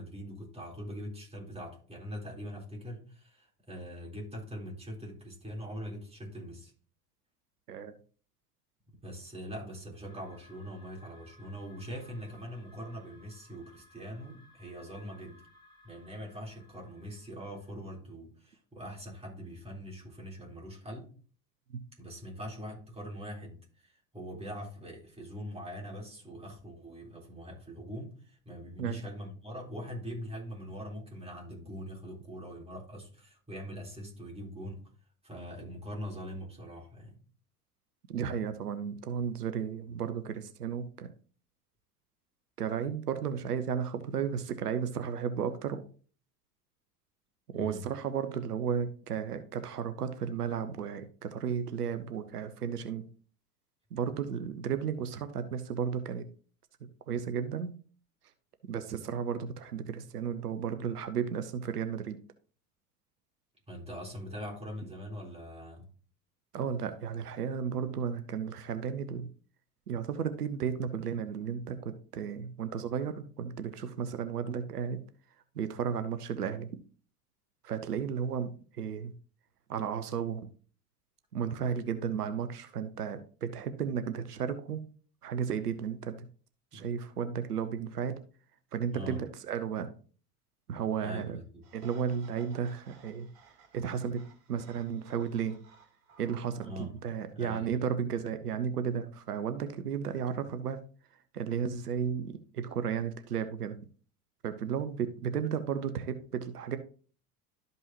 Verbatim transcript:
مدريد وكنت على طول بجيب التيشيرتات بتاعته. يعني انا تقريبا افتكر آه، جبت اكتر من تيشيرت لكريستيانو، عمري ما جبت تيشيرت لميسي. آه، بس آه، لا بس بشجع برشلونة وميت على برشلونة، وشايف ان كمان المقارنة بين ميسي وكريستيانو هي ظالمة جدا. لان هي ما ينفعش يقارنوا. ميسي اه فورورد و... واحسن حد بيفنش وفينيشر ملوش حل، بس ما ينفعش واحد تقارن واحد هو بيلعب في في زون معينة بس واخره يبقى في مها... في الهجوم، ما بيبنيش ماشي. هجمة من ورا، وواحد بيبني هجمة من ورا ممكن من عند الجون ياخد الكورة ويمرقص ويعمل اسيست ويجيب جون. فالمقارنة ظالمة بصراحة يعني. دي حقيقة طبعا طبعا زوري برضه كريستيانو ك... كلاعب برضه مش عايز يعني أخبط أوي، بس كلاعب الصراحة بحبه أكتر. مم. والصراحة برضه اللي هو ك... كتحركات في الملعب وكطريقة لعب وكفينشنج، برضه الدريبلينج والسرعة بتاعت ميسي برضه كانت كويسة جدا. بس الصراحة برضه كنت بحب كريستيانو، اللي هو برضه اللي حبيبني أصلا في ريال مدريد. انت اصلا بتابع كورة من زمان ولا؟ اه لا يعني الحقيقة برضه أنا كان اللي خلاني ال- يعتبر دي بدايتنا كلنا، اللي أنت كنت وأنت صغير كنت بتشوف مثلا والدك قاعد بيتفرج على ماتش الأهلي، فتلاقيه اللي هو إيه، على أعصابه، منفعل جدا مع الماتش، فأنت بتحب إنك ده تشاركه حاجة زي دي، اللي أنت بت- شايف والدك اللي هو بينفعل، فأنت بتبدأ اه. تسأله بقى هو ايوه. اللي هو اللعيب ده إيه، اتحسبت مثلا فاول ليه؟ ايه اللي حصل اه. ده؟ يعني ايه ايوه. ضربة جزاء؟ يعني إيه كل ده؟ فوالدك بيبدأ يعرفك بقى اللي هي ازاي الكرة يعني بتتلعب وكده. فاللي هو بت- بتبدأ برضو تحب الحاجات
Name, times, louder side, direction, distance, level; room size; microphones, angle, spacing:
voice 1, 0.0-6.7 9.0-15.4 15.8-21.1 22.0-34.8 35.2-37.2 47.5-47.8 63.7-65.9 86.7-86.9 88.9-89.2 91.0-91.7 96.6-96.9 97.3-97.7, equal, 15° right, 3.7 m, -42 dB
sound 1, 10.0-17.8, left 1 dB, 10° left, 3.7 m, -61 dB
voice 2, 38.1-41.1 42.6-45.8 47.5-53.0 53.9-56.3 57.1-57.7 58.6-62.2 66.5-69.3 69.9-75.0 75.6-76.7 77.6-79.1 79.7-80.5 81.3-84.8 85.2-86.3 86.7-88.2 88.7-89.9 90.7-91.4 91.7-93.3 93.7-94.2 94.5-95.6 96.2-100.8 101.3-103.8 104.4-106.8, right 7 dB, 90° right, 0.8 m, -34 dB
sound 2, 91.6-97.3, right 5 dB, 60° right, 3.0 m, -59 dB
12.5 x 5.4 x 2.9 m
hypercardioid pair, 75°, 45 cm